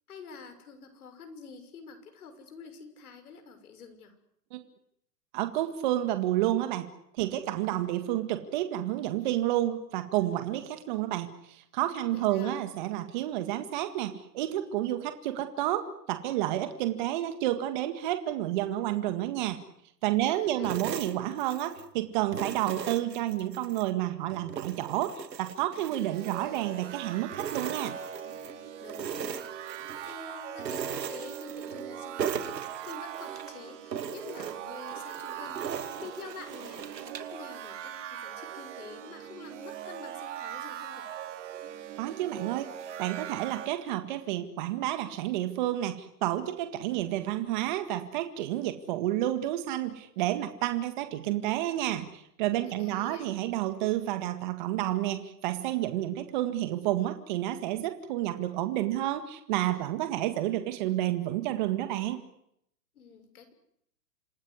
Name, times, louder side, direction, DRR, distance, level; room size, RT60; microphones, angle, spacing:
voice 1, 0.1-4.2 12.1-12.6 20.2-20.7 28.5-29.7 30.0-35.6 36.0-41.1 52.6-53.3 62.9-63.5, left 5 dB, 60° left, 7 dB, 6.4 m, -47 dB
voice 2, 5.3-6.9 7.1-19.6 20.0-28.0 42.0-42.7 43.0-62.2, right 14 dB, 30° right, 9 dB, 1.8 m, -30 dB
sound 1, 20.6-21.9 22.3-23.9 24.3-27.0 27.3-28.6 28.9-30.2 30.6-31.9 32.2-33.5 33.9-37.4, right 8 dB, 85° right, 2.8 m, -38 dB
sound 2, 25.7-43.7, right 10 dB, 45° right, 3.8 m, -41 dB
27.5 x 19.0 x 9.8 m, 0.75 s
hypercardioid pair, 160°, 48 cm